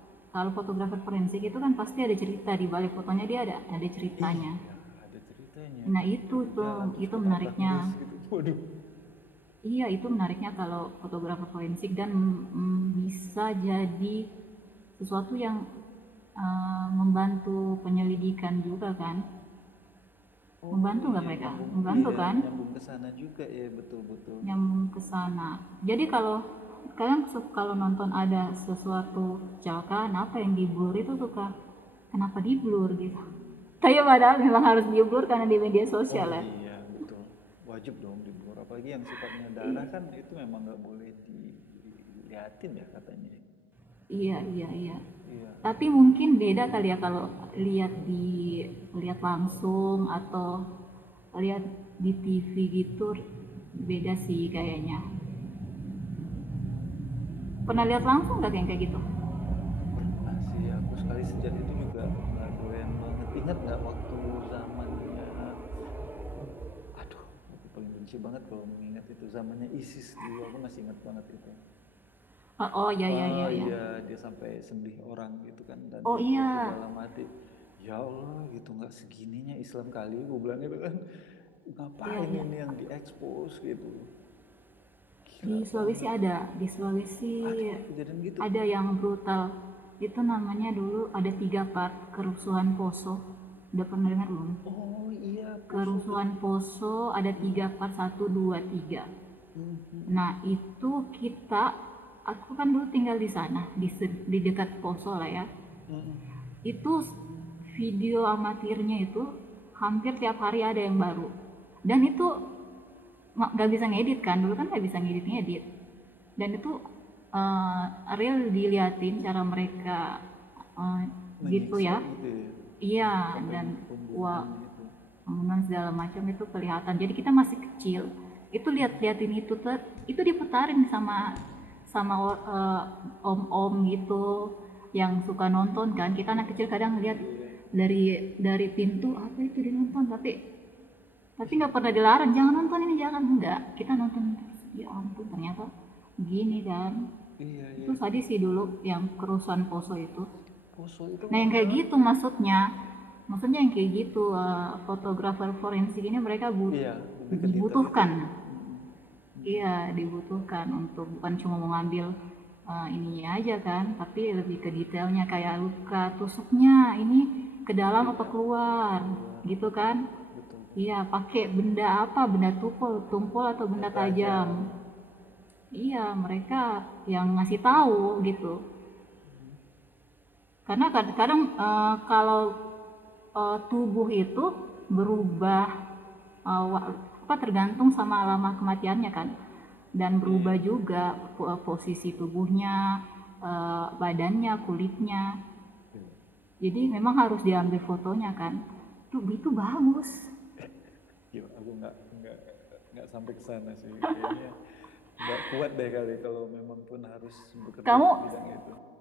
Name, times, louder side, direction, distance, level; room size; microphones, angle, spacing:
voice 1, 0.3-4.6 5.9-8.0 9.6-14.3 15.0-15.7 16.4-19.3 20.7-22.5 24.4-26.4 27.0-31.5 32.1-33.2 33.8-36.4 39.1-39.9 44.1-45.0 45.6-50.7 51.3-53.2 53.7-66.7 70.2-70.3 72.6-73.7 76.0-76.8 82.0-82.4 85.4-87.8 88.4-89.5 90.0-93.2 93.7-94.6 95.7-99.1 100.1-101.8 102.3-105.5 106.3-107.4 107.7-109.4 109.8-111.3 111.8-112.4 113.4-115.6 116.4-116.8 117.3-120.2 120.8-121.1 121.4-122.0 122.8-123.8 124.1-124.5 125.3-128.1 128.5-129.8 130.1-131.4 131.9-132.9 133.2-134.5 134.9-137.2 137.7-140.4 141.4-145.7 146.2-147.1 147.9-150.3 151.3-152.7 153.3-156.7 157.3-158.3 159.5-162.2 162.7-167.3 167.7-170.1 170.8-174.7 175.7-178.7 180.7-182.5 183.3-184.6 184.9-185.8 186.4-187.0 187.3-189.3 189.9-193.0 193.4-195.4 196.6-198.6 199.1-200.2 204.0-204.4 205.2-205.6 207.9-208.2, right 2 dB, 5° right, 0.7 m, -28 dB
voice 2, 4.2-6.9 7.2-8.6 20.6-24.5 26.0-26.2 32.4-33.7 36.1-37.3 37.6-43.4 45.2-45.7 56.6-58.1 59.9-65.9 66.9-71.6 73.1-77.3 77.8-84.1 85.3-86.1 87.4-88.5 94.6-96.0 97.4-97.6 99.5-100.2 105.9-106.2 121.4-122.6 123.0-124.9 128.8-129.0 136.0-137.6 141.4-142.0 143.8-144.0 147.4-148.2 150.8-151.8 156.7-158.9 159.3-159.7 167.9-168.3 169.0-169.6 169.8-170.0 170.3-171.0 173.8-174.8 179.2-179.6 185.0-185.3 190.2-190.7 195.9-196.1 196.9-197.0 200.6-200.7 201.3-208.8, left 9 dB, 80° left, 1.4 m, -39 dB
sound 1, 126.0-133.1, left 4 dB, 65° left, 5.7 m, -54 dB
20.5 x 19.5 x 9.1 m
hypercardioid pair, 110°, 33 cm